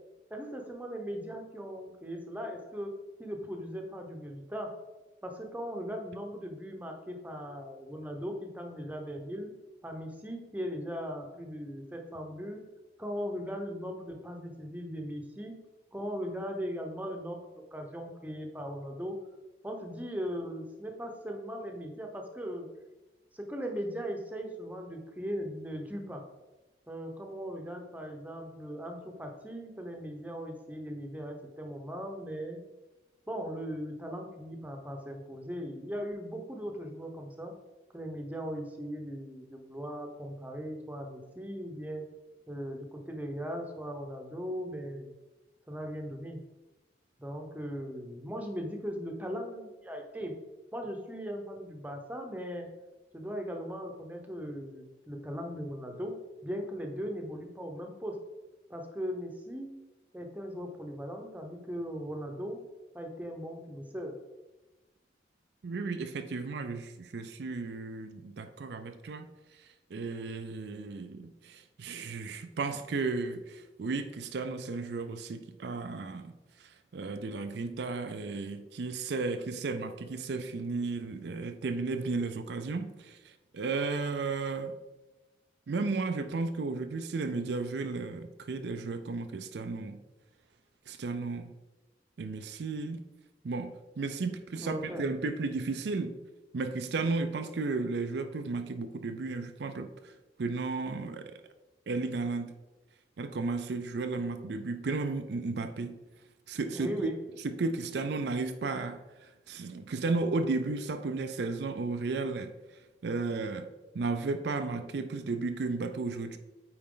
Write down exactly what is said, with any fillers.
Est-ce que c'est seulement les médias qui ont créé cela? Est-ce qu'ils ne produisaient pas du résultat? Parce que quand on regarde le nombre de buts marqués par Ronaldo, qui tente déjà vers mille, par Messi, qui est déjà plus de sept cents buts, quand on regarde le nombre de passes décisives de Messi, quand on regarde également le nombre d'occasions créées par Ronaldo, on se dit euh, ce n'est pas seulement les médias, parce que ce que les médias essayent souvent de créer ne dure pas. Euh, comme on regarde par exemple Ansu Fati, que les médias ont essayé d'élever à un certain moment, mais bon, le, le talent finit par, par s'imposer. Il y a eu beaucoup d'autres joueurs comme ça, que les médias ont essayé de, de vouloir comparer, soit à Messi, ou bien euh, du côté de Real, soit à Ronaldo, mais ça n'a rien donné. Donc, euh, moi je me dis que le talent y a été. Moi je suis un fan du Barça, mais je dois également reconnaître le, le talent de Ronaldo, bien que les deux n'évoluent pas au même poste. Parce que Messi est un joueur polyvalent, tandis que Ronaldo a été un bon finisseur. Oui, oui, effectivement, je, je suis d'accord avec toi. Et je, je pense que oui, Cristiano, c'est un joueur aussi qui a euh, de la grinta et qui sait, qui sait marquer, qui sait finir, euh, terminer bien les occasions. Euh, Même moi, je pense qu'aujourd'hui, si les médias veulent euh, créer des joueurs comme Cristiano, Cristiano et Messi, bon, Messi, p- ça peut être un peu plus difficile, mais Cristiano, je pense que les joueurs peuvent marquer beaucoup de buts. Je pense, prenons euh, Erling Haaland. Regarde comment ce joueur-là marque de buts. Prenons M- Mbappé. Ce, ce, Oui, oui. ce que Cristiano n'arrive pas à... Cristiano, au début, sa première saison au Real, euh, n'avait pas marqué plus de buts que Mbappé aujourd'hui.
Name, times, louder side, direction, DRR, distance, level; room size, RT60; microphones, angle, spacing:
voice 1, 0.3-4.7 5.2-9.5 9.8-12.6 13.0-15.6 15.9-17.4 17.7-19.2 19.6-22.7 23.3-26.2 26.9-32.6 33.3-37.5 37.9-42.0 42.5-45.1 45.7-46.4 47.2-50.3 50.7-52.7 53.1-58.2 58.7-59.7 60.1-62.6 62.9-64.2 94.6-95.1 106.7-107.2, equal, 10° right, 3 dB, 0.8 m, -38 dB
voice 2, 65.6-69.3 69.9-76.3 76.6-84.7 85.7-90.0 90.9-91.5 92.2-93.0 93.4-96.2 96.5-100.1 100.4-101.3 101.9-102.5 103.2-106.0 106.5-107.1 107.4-112.5 113.0-113.7 113.9-116.4, right 3 dB, 65° right, 8 dB, 0.4 m, -34 dB
8.7 x 4.3 x 3.8 m, 1.1 s
head